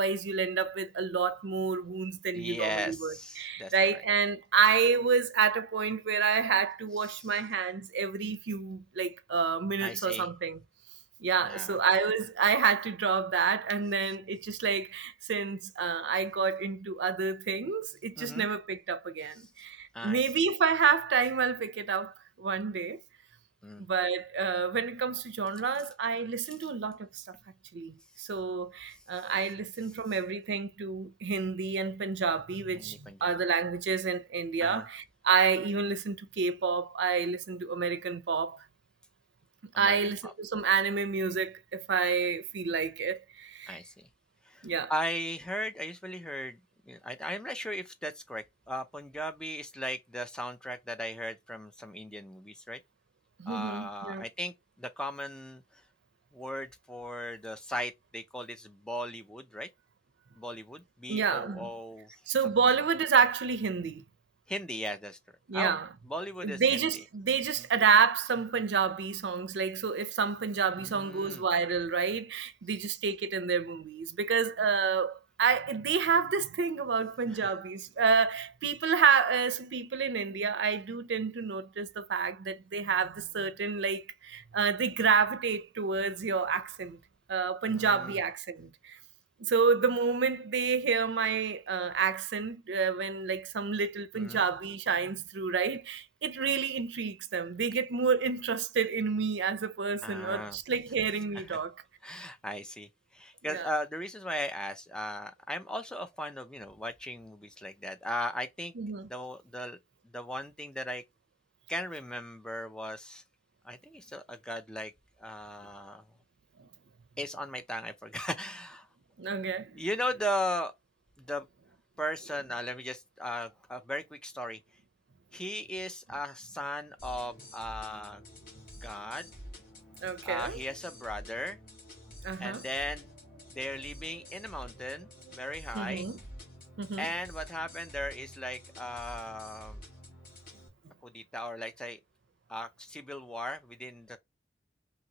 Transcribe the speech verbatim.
otherwise you'll end up with a lot more wounds than you normally would. Yes, that's Right. correct. And I was at a point where I had to wash my hands every few like uh, I minutes or see. something. Yeah, Yeah. so I was I had to drop that, and then it just like since uh, I got into other things, it just Mm-hmm. never picked up again. I Maybe see. if I have time, I'll pick it up one day. Mm. But uh, when it comes to genres, I listen to a lot of stuff actually. So uh, I listen from everything to Hindi and Punjabi, Hindi, which are the Punjabi. languages in India. Uh-huh. I even listen to K-pop. I listen to American pop. I American listen pop. to some anime music if I feel like it. I see. Yeah. I heard. I usually heard. you know, I, I'm not sure if that's correct. Uh, Punjabi is like the soundtrack that I heard from some Indian movies, right? Hmm. Uh, Yeah. I think the common word for the site they call it Bollywood, right? Bollywood, B O Yeah. O So something. Bollywood is actually Hindi. Hindi, yeah, that's correct. Oh, Yeah. Bollywood is They just Hindi. they just adapt some Punjabi songs. Like so if some Punjabi song goes Mm, viral, right? They just take it in their movies because uh I they have this thing about Punjabis. Uh people have uh, so people in India, I do tend to notice the fact that they have this certain like uh, they gravitate towards your accent, uh Punjabi mm, accent. So the moment they hear my uh, accent, uh, when like some little mm. Punjabi shines through, right, it really intrigues them. They get more interested in me as a person, or Ah, just like hearing me talk. I see. Because Yeah. uh, the reasons why I asked, uh, I'm also a fan of you know watching movies like that. Uh, I think Hmm. the the the one thing that I can remember was I think it's a, a god like uh, it's on my tongue. I forgot. Okay. You know the the person. Uh, let me just uh, a very quick story. He is a son of uh, God. Uh, Okay. he has a brother, Uh huh. and then they're living in a mountain, very high. Mm-hmm. Mm-hmm. And what happened there is like uh, a kudita or like say a civil war within the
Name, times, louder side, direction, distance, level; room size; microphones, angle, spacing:
voice 1, 0.0-10.6 11.2-23.0 23.9-27.4 27.7-38.6 39.8-43.8 44.6-44.9 53.4-54.2 61.1-61.7 62.3-64.0 65.5-65.9 66.4-87.0 87.3-89.0 89.4-101.7 103.5-103.7 108.8-109.1 119.2-119.8 130.0-130.6 132.2-132.7 135.7-136.2 136.8-137.1, right 5 dB, 75° right, 0.5 m, -29 dB
voice 2, 2.3-4.0 6.9-7.4 9.8-10.3 11.4-11.8 18.2-18.5 19.3-19.4 19.9-20.2 23.6-23.8 30.1-30.2 32.7-33.3 34.6-34.9 39.7-40.3 43.7-43.9 44.5-44.6 44.9-46.6 46.9-52.8 53.5-55.6 56.3-59.7 60.4-62.1 62.4-62.7 64.5-65.2 65.5-65.7 66.0-67.0 67.6-67.7 70.7-71.4 77.3-77.6 87.7-88.2 94.1-94.5 100.0-100.6 101.3-101.6 102.0-102.9 103.1-108.7 109.1-109.8 110.1-111.0 111.7-113.2 113.7-114.9 115.2-116.0 117.2-118.9 119.7-120.7 121.3-121.5 122.0-124.6 125.3-128.2 128.8-129.3 130.2-131.6 132.4-133.1 133.6-135.1 135.3-136.1 137.0-139.8 141.0-142.0 142.5-144.2, equal, 5° left, 0.4 m, -37 dB
sound 1, 127.0-140.7, equal, 50° left, 1.5 m, -49 dB
2.9 x 2.9 x 2.7 m
head